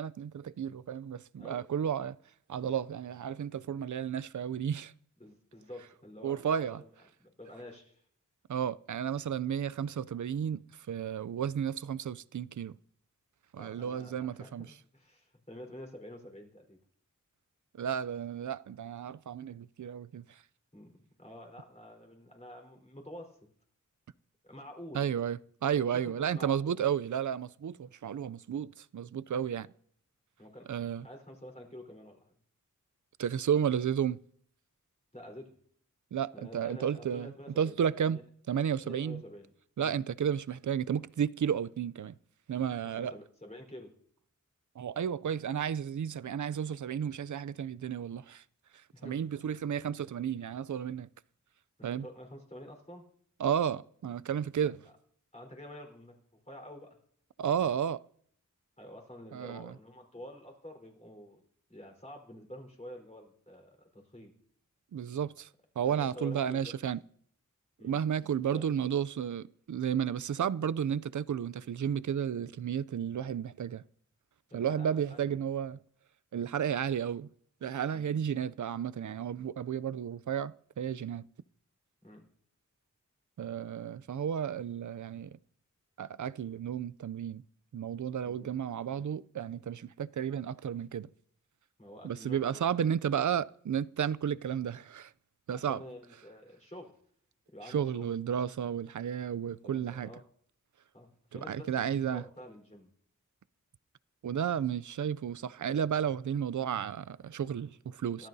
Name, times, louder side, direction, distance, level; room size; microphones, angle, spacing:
voice 1, 0.0-2.2 2.5-4.9 6.2-6.8 8.5-10.6 10.9-12.8 13.5-14.7 17.8-20.4 24.9-29.7 30.7-31.0 33.2-34.2 36.1-37.3 37.6-38.2 38.5-39.2 39.8-42.1 42.5-43.1 44.8-48.4 49.0-51.1 51.8-52.1 53.4-54.7 57.4-58.0 59.3-59.7 64.9-65.5 65.8-67.0 67.8-73.8 74.5-75.8 76.3-77.3 77.6-81.2 83.4-85.3 86.0-87.4 87.7-91.1 92.0-95.1 95.5-95.8 97.6-100.1 101.3-102.2 104.2-108.3, right 8 dB, 70° right, 0.5 m, -32 dB
voice 2, 5.2-6.9 7.2-8.1 13.6-16.8 20.7-23.4 24.4-25.2 25.7-26.8 30.4-30.7 31.0-32.3 35.1-35.6 36.3-37.7 38.1-38.2 38.8-39.5 39.8-40.0 43.0-43.9 48.9-49.3 49.8-49.9 51.8-53.0 54.6-54.9 55.3-56.1 56.4-56.9 58.8-61.4 61.7-64.3 65.8-66.9 67.8-68.6 74.5-75.4 77.9-78.1 82.0-82.3 88.2-88.5 91.8-92.7 95.5-96.9 97.5-98.1 99.6-100.2 100.9-102.9 108.2-108.3, left 1 dB, 20° left, 4.2 m, -49 dB
29.0 x 13.5 x 2.7 m
wide cardioid pair, 45°, 31 cm